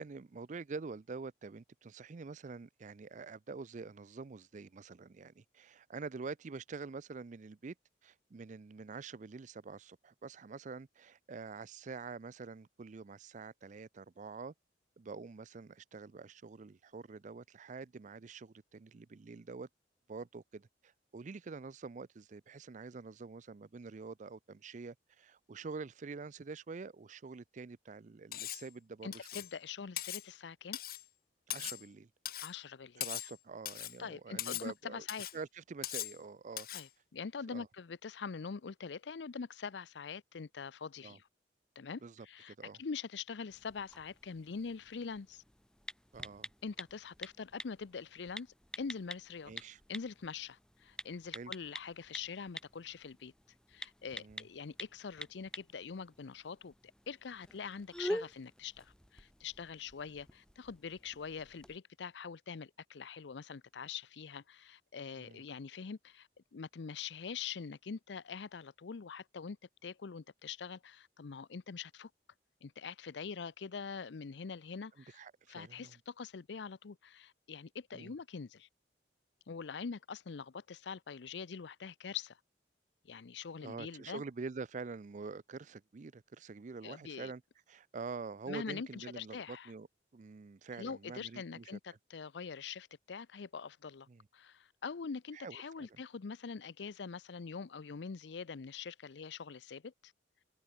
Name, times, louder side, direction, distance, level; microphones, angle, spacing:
voice 1, 0.0-7.7 8.0-14.5 15.0-19.7 20.1-29.4 31.5-32.1 33.0-35.0 35.3-36.7 37.5-37.7 41.0-41.2 42.0-42.3 42.6-42.8 46.1-46.5 49.5-49.8 51.3-51.5 54.2-54.4 65.1-65.4 75.0-75.9 77.9-78.1 83.6-87.4 87.7-89.9 90.1-91.7 94.1-94.2 95.3-95.9, right 4 dB, 45° right, 0.4 m, -46 dB
Cutlery silverware, 28.3-28.7 29.1-29.5 30.0-30.3 30.7-31.0 31.5-31.9 32.3-32.5 33.0-33.4 33.7-34.0 34.4-34.7 35.1-35.4 35.8-36.2 36.6-36.9, left 14 dB, 55° left, 1.3 m, -40 dB
voice 2, 29.0-30.8 32.4-33.0 34.0-35.3 36.7-41.3 41.8-45.4 46.6-48.5 48.8-49.5 49.9-53.3 53.7-56.7 57.1-69.6 69.8-72.1 72.6-75.2 75.5-78.7 79.5-82.4 83.0-84.2 86.8-87.3 88.5-89.7 90.8-94.1 94.3-100.1, left 5 dB, 80° left, 0.6 m, -44 dB
sound 1, 43.5-61.8, equal, 5° left, 1.4 m, -48 dB
head